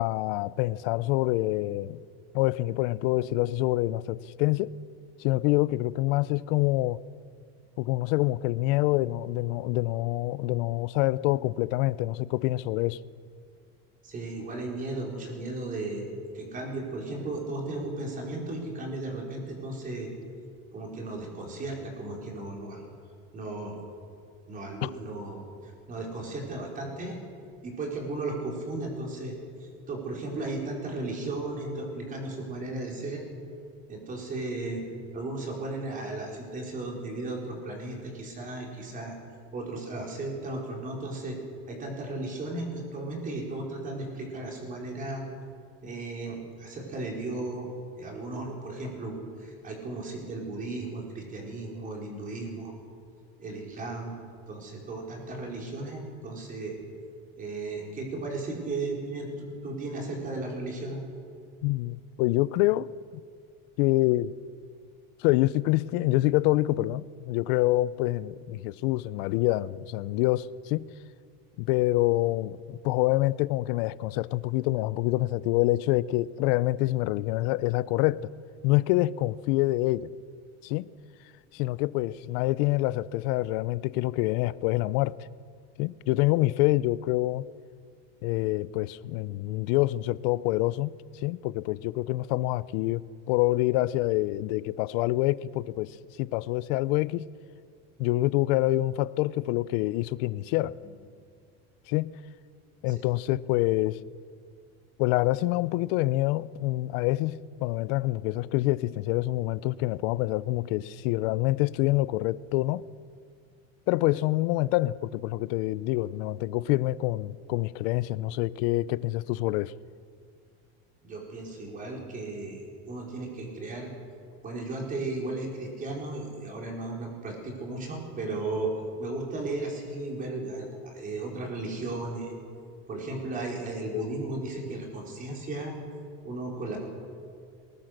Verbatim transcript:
a pensar sobre, o definir, por ejemplo, decirlo así, sobre nuestra existencia, sino que yo lo que creo que más es como, o como, no sé, como que el miedo de no, de no, de no, de no saber todo completamente. No sé qué opinas sobre eso. Sí, igual hay miedo, mucho miedo de que cambie. Por ejemplo, todos tenemos un pensamiento y que cambie de repente, entonces como que nos desconcierta, como que nos, nos, nos, nos, alu- nos- nos desconcierta bastante y puede que algunos los confunda. Entonces, to- por ejemplo, hay tantas religiones to- explicando sus maneras de ser. Entonces, algunos se oponen a la existencia de vida de otros planetas, quizás, y quizás otros aceptan, otros no. Entonces, hay tantas religiones actualmente y todos tratan de explicar a su manera eh, acerca de Dios. Eh, Algunos, por ejemplo, hay como existe el budismo, el cristianismo, el hinduismo, el islam, entonces, todas tantas religiones. Entonces, eh, ¿qué te parece que opinión tú, tú tienes acerca de las religiones? Mm, Pues yo creo que, o sea, yo soy cristiano, yo soy católico, perdón. Yo creo, pues, en, en Jesús, en María, o sea, en Dios, ¿sí? Pero, pues, obviamente, como que me desconcerta un poquito, me da un poquito pensativo el hecho de que realmente si mi religión es la, es la correcta. No es que desconfíe de ella, ¿sí? Sino que, pues, nadie tiene la certeza de realmente qué es lo que viene después de la muerte, ¿sí? Yo tengo mi fe, yo creo eh, pues en un Dios, un ser todopoderoso, ¿sí? Porque pues yo creo que no estamos aquí por obra y gracia de, de que pasó algo X, porque pues si pasó ese algo X, yo creo que tuvo que haber habido un factor que fue lo que hizo que iniciara, ¿sí? Sí, Entonces, pues, pues la verdad sí me da un poquito de miedo, mm, a veces cuando me entran como que esas crisis existenciales, son momentos que me pongo a pensar como que si realmente estoy en lo correcto o no. Pero pues son momentáneos, porque pues lo que te digo, me mantengo firme con, con mis creencias. No sé qué, qué piensas tú sobre eso. yo pienso igual que uno tiene que crear. Bueno, yo antes igual era cristiano, y ahora no, no practico mucho, pero me gusta leer así, ver eh, otras religiones. Por ejemplo, hay, hay- el budismo dice que la conciencia, uno con la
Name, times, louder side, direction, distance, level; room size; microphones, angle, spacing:
voice 1, 0.0-2.0 2.3-4.7 5.2-7.0 7.8-13.0 61.6-63.2 63.8-64.3 65.2-70.9 71.6-78.3 78.6-80.1 80.6-80.9 81.5-85.2 85.8-87.5 88.2-91.0 91.2-97.3 98.0-100.7 101.9-102.1 102.8-104.0 105.0-112.8 113.9-119.7 133.9-134.1, left 18 dB, 65° left, 0.6 m, -26 dB
voice 2, 14.0-16.1 16.3-20.1 20.7-22.8 23.3-23.8 24.5-27.2 27.6-33.2 33.9-34.8 35.1-39.1 39.5-41.4 41.7-45.3 45.8-47.7 48.0-52.7 53.4-54.1 54.5-56.8 57.4-61.0 102.9-103.0 121.0-123.9 124.4-128.7 129.0-132.3 132.9-135.7 136.2-136.8, right 2 dB, 25° right, 4.6 m, -35 dB
23.0 x 19.5 x 6.6 m
cardioid pair, 155°, 31 cm